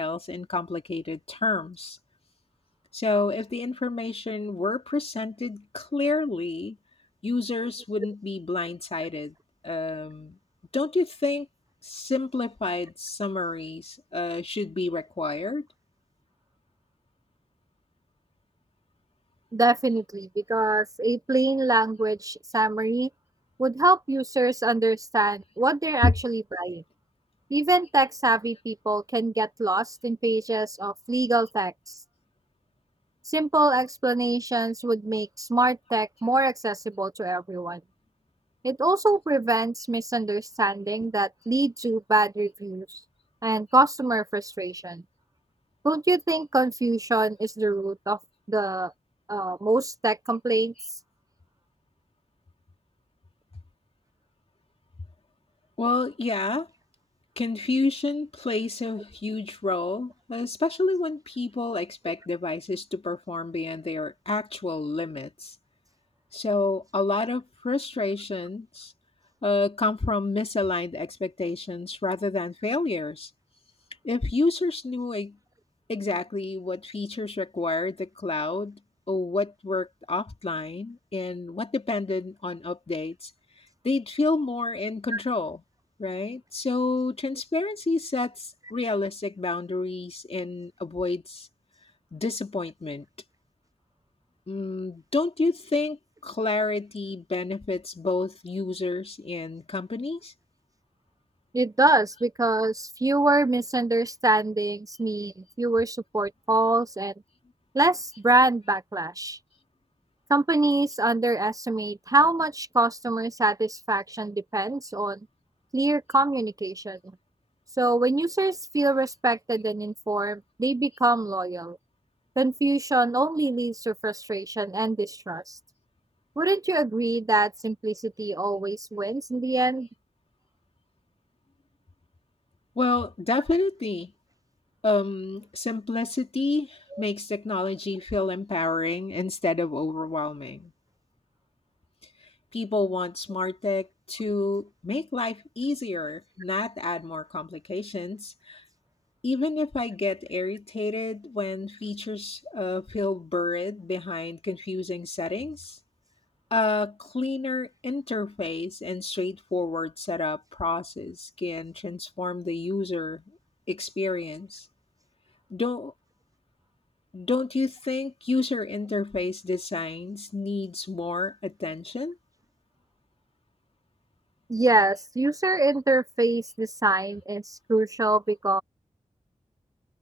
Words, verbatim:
details in complicated terms. So, if the information were presented clearly, users wouldn't be blindsided. Um, don't you think simplified summaries uh, should be required? Definitely, because a plain language summary would help users understand what they're actually buying. Even tech savvy people can get lost in pages of legal text. Simple explanations would make smart tech more accessible to everyone. It also prevents misunderstanding that lead to bad reviews and customer frustration. Don't you think confusion is the root of the uh, most tech complaints? Well, yeah, confusion plays a huge role, especially when people expect devices to perform beyond their actual limits. So, a lot of frustrations uh, come from misaligned expectations rather than failures. If users knew e- exactly what features required the cloud, or what worked offline, and what depended on updates, they'd feel more in control, right? So, transparency sets realistic boundaries and avoids disappointment. Mm, don't you think clarity benefits both users and companies? It does because fewer misunderstandings mean fewer support calls and less brand backlash. Companies underestimate how much customer satisfaction depends on clear communication. So, when users feel respected and informed, they become loyal. Confusion only leads to frustration and distrust. Wouldn't you agree that simplicity always wins in the end? Well, definitely. Um, simplicity makes technology feel empowering instead of overwhelming. People want smart tech to make life easier, not add more complications. Even if I get irritated when features uh, feel buried behind confusing settings, a cleaner interface and straightforward setup process can transform the user experience. Don't don't you think user interface designs needs more attention? Yes, user interface design is crucial because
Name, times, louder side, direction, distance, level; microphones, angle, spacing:
voice 1, 0.0-2.0 2.9-6.8 7.2-9.4 9.6-10.4 10.7-11.5 11.8-15.7 26.0-26.1 55.8-56.7 57.4-65.5 66.3-68.9 69.4-73.3 74.0-75.4 75.9-78.8 79.1-83.3 83.8-85.6 86.0-91.5 92.1-93.1 94.5-96.0 96.2-100.3 132.8-134.1 134.8-140.7 142.5-148.6 149.2-155.8 156.5-163.2 163.7-164.7 165.5-165.9 167.1-172.2, left 3 dB, 45° left, 2.2 m, -29 dB
voice 2, 19.5-23.1 23.6-26.8 27.5-31.7 33.3-37.8 38.6-43.0 43.4-45.0 45.8-48.2 48.5-48.9 49.3-50.7 85.1-85.2 101.5-105.3 105.6-107.1 107.7-109.4 110.3-115.2 115.7-117.0 117.8-121.8 122.4-125.6 126.4-129.9 136.9-137.0 174.5-178.6, right 2 dB, 25° right, 0.5 m, -24 dB
wide cardioid pair, 85°, 14 cm